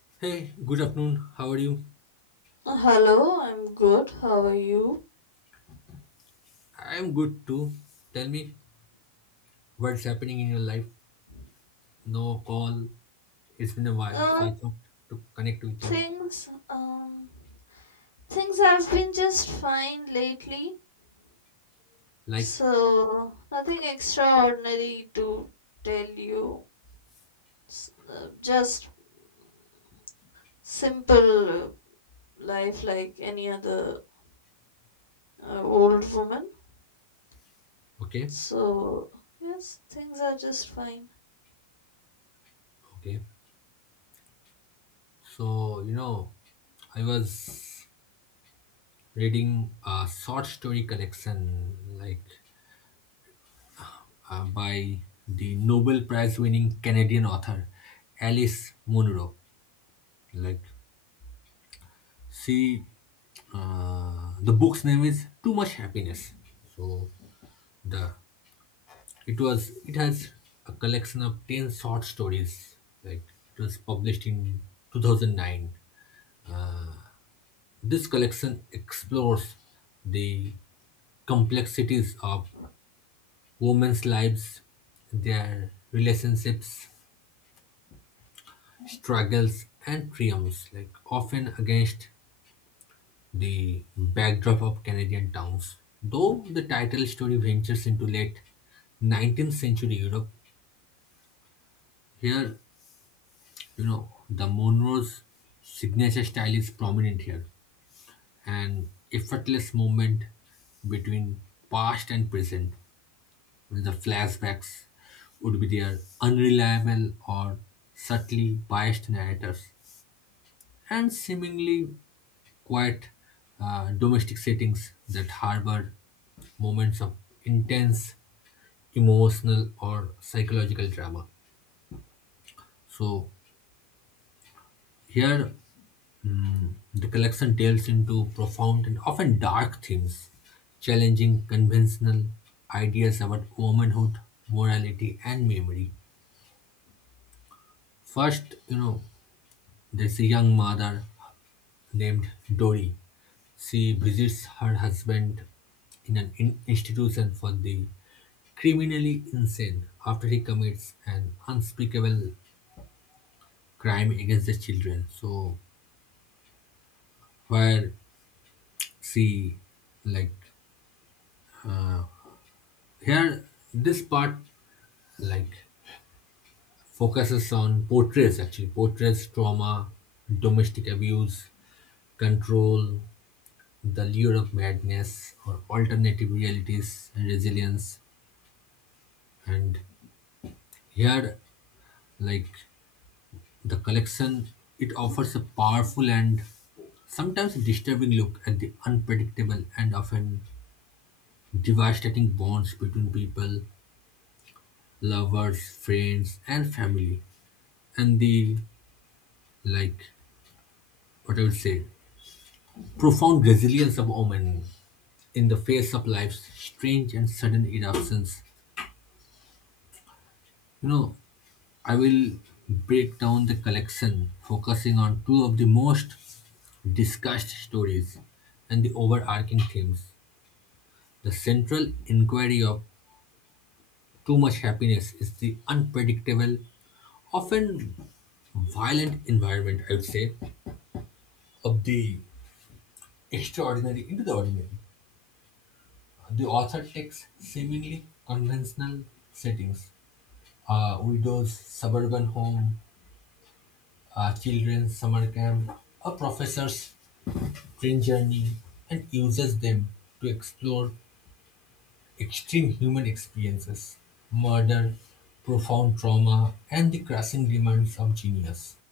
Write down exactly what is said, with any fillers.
Hey, good afternoon. How are you? Uh, Hello, I'm good. How are you? I'm good too. Tell me what's happening in your life. No call. It's been a while, so I Uh, thought to connect with you. things, um, things have been just fine lately, Like, so nothing extraordinary to tell you. S- uh, just simple uh, life like any other uh, old woman. okay, So yes, things are just fine. okay. So, you know, I was reading a short story collection, like uh, by the Nobel Prize winning Canadian author Alice Munro. Like, she, uh, the book's name is Too Much Happiness. So, the It was it has a collection of ten short stories. Like it was published in two thousand nine. This collection explores the complexities of women's lives, their relationships, struggles, and triumphs, like often against the backdrop of Canadian towns. Though the title story ventures into late nineteenth century Europe, here You know, the Monroe's signature style is prominent here, an effortless movement between past and present. The flashbacks would be their unreliable or subtly biased narrators, and seemingly quiet uh, domestic settings that harbor moments of intense emotional or psychological drama. So, here the collection delves into profound and often dark themes, challenging conventional ideas about womanhood, morality, and memory. First, you know, there's a young mother named Dory. She visits her husband in an in- institution for the criminally insane after he commits an unspeakable crime against the children. So, where she like here this part like focuses on portraits actually portraits trauma, domestic abuse, control, the lure of madness or alternative realities and resilience. And here like the collection, it offers a powerful and sometimes disturbing look at the unpredictable and often devastating bonds between people, lovers, friends, and family. And the like what I would say profound resilience of women in the face of life's strange and sudden eruptions. You know, I will break down the collection, focusing on two of the most discussed stories and the overarching themes. The central inquiry of too much happiness is the unpredictable, often violent environment, I would say, of the extraordinary into the ordinary. The author takes seemingly conventional settings, a widow's suburban home, a children's summer camp, a professor's train journey, and uses them to explore extreme human experiences, murder, profound trauma, and the crushing demands of genius.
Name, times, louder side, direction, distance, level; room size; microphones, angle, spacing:
voice 1, 0.2-1.9 5.9-6.0 6.8-7.8 8.1-8.5 9.8-10.9 12.1-12.9 13.6-14.7 15.1-16.0 22.3-22.5 38.0-38.4 43.0-43.2 45.3-46.3 46.9-47.8 49.2-52.4 53.8-55.0 55.3-59.3 60.3-60.6 62.3-62.9 63.5-66.3 66.8-67.3 67.8-68.1 68.9-69.0 69.3-70.3 70.7-72.7 73.0-73.2 73.6-74.6 74.9-75.7 76.5-77.0 77.8-79.5 80.0-80.5 81.3-82.4 83.6-84.6 85.1-86.9 88.8-92.1 93.3-95.7 96.0-98.3 99.0-100.2 102.2-102.5 103.6-105.2 105.7-107.4 108.4-108.9 109.1-110.3 110.8-111.4 111.7-112.7 113.7-117.6 118.0-119.7 120.9-122.0 122.7-123.1 123.6-125.9 126.4-127.1 127.4-128.1 128.9-131.2 131.9-132.0 132.9-133.3 135.1-135.6 136.2-140.3 140.8-142.3 142.7-144.2 144.5-145.9 148.1-149.0 149.9-151.3 151.9-152.9 153.6-155.4 156.1-157.9 158.6-162.3 163.8-165.6 167.5-167.9 168.8-169.6 170.0-170.3 171.5-172.3 173.0-173.4 173.7-174.4 175.2-176.0 177.0-179.9 180.3-181.5 182.2-183.0 183.8-188.0 189.4-189.8 190.4-190.5 191.0-191.4 192.2-192.6 193.6-194.5 194.8-196.5 196.8-200.4 201.5-203.6 205.0-207.2 207.9-208.6 209.6-210.1 211.2-211.9 212.2-212.4 212.7-214.8 215.3-218.4 218.8-218.9 220.1-220.2 220.8-221.1 221.8-222.4 222.7-226.4 226.8-228.2 228.7-230.0 231.2-232.8 234.3-236.6 237.0-238.1 238.5-241.0 241.6-242.2 243.3-244.7 246.2-248.0 248.3-249.0 249.4-249.8 250.7-252.7 254.1-256.9 257.3-258.6 258.9-259.9 260.2-260.9 262.2-263.9 264.3-265.0 265.4-268.7, left 7 dB, 30° left, 0.4 m, -26 dB
voice 2, 2.7-5.0 14.1-14.5 15.8-17.3 18.3-20.7 22.4-25.5 25.8-26.6 27.7-28.9 30.7-31.7 32.4-33.9 35.4-36.5 38.3-39.0 39.4-41.0 82.6-82.7, left 4 dB, 70° left, 0.8 m, -24 dB
2.8 x 2.6 x 2.5 m
figure-of-eight pair, 90°, 0 cm